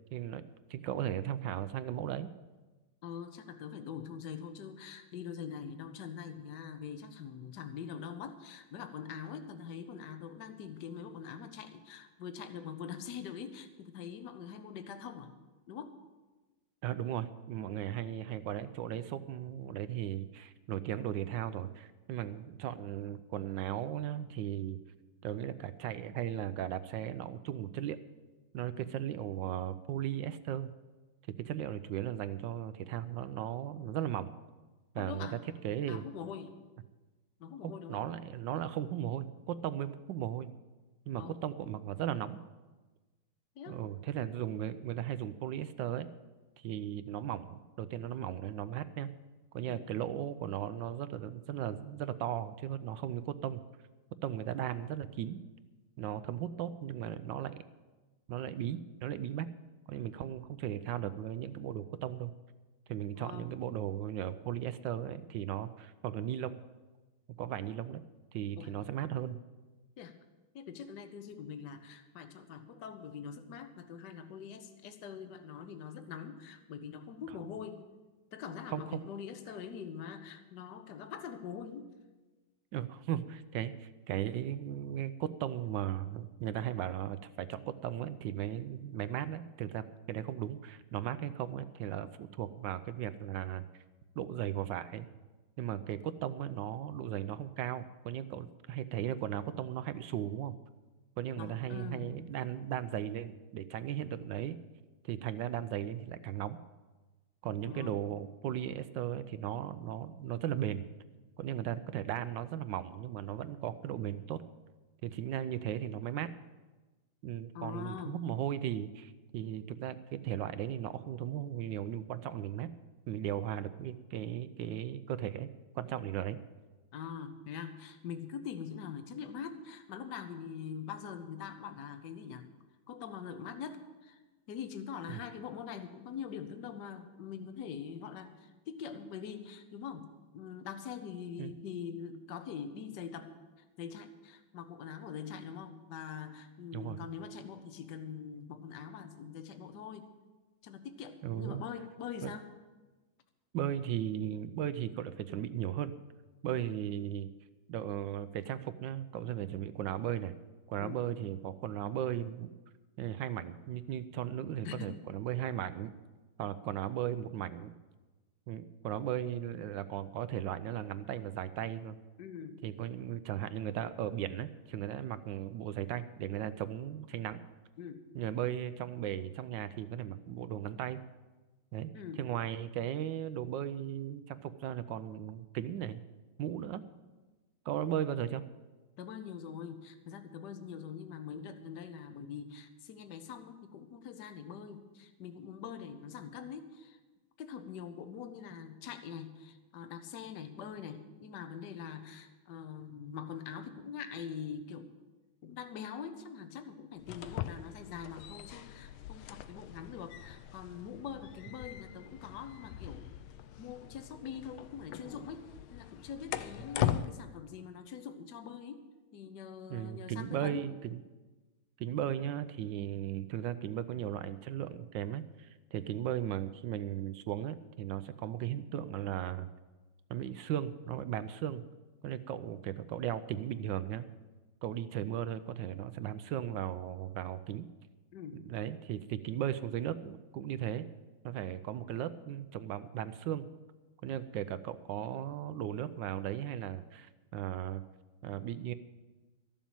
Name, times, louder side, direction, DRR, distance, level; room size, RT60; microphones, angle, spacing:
voice 1, 0.1-0.4 0.7-2.3 16.8-24.8 25.2-28.0 28.5-30.7 31.4-34.3 34.9-35.3 35.6-36.1 37.6-40.5 41.1-42.4 43.7-46.1 46.6-49.1 49.5-53.6 54.2-55.4 56.0-57.6 58.3-59.5 59.9-62.3 62.9-66.6 67.3-68.0 68.3-69.4 78.7-79.0 82.7-93.7 94.1-95.1 95.6-100.6 101.2-104.6 105.0-106.6 107.4-110.9 111.4-114.4 115.0-116.3 117.2-122.7 123.1-125.5 125.7-126.4 135.1-135.2 141.4-141.6 146.7-147.1 151.2-151.6 152.2-152.3 153.5-156.0 156.4-157.3 157.7-160.4 160.7-162.5 163.0-165.9 166.4-167.7 168.5-172.0 172.6-177.4 178.1-181.0 181.7-181.9 182.2-186.0 186.4-186.8 187.7-188.4 219.7-221.0 221.8-229.5 230.1-231.6 232.0-234.1 234.6-237.6 238.3-240.9 241.2-243.5 244.0-247.8 248.2-248.7, right 11 dB, 75° right, 13 dB, 1.2 m, -36 dB
voice 2, 3.0-15.3 15.7-15.9 34.9-35.4 35.9-36.6 37.4-38.1 41.2-41.4 43.6-43.8 49.6-49.8 63.1-63.5 68.6-68.7 70.0-70.2 70.5-77.8 78.3-81.9 101.4-102.1 107.6-108.0 117.5-118.2 126.9-132.5 132.9-134.2 134.5-143.3 143.8-150.1 150.6-152.5 160.8-161.0 164.6-164.9 172.2-172.6 177.8-178.0 181.9-182.3 189.0-197.0 197.4-204.9 205.4-213.1 213.6-215.4 215.7-218.8 219.1-220.6 238.1-238.4, left 7 dB, 60° left, 9 dB, 1.4 m, -43 dB
sound 1, 207.0-217.1, left 12 dB, 85° left, 1.4 m, -40 dB
14.0 x 7.2 x 8.8 m, 1.2 s
omnidirectional pair, 2.3 m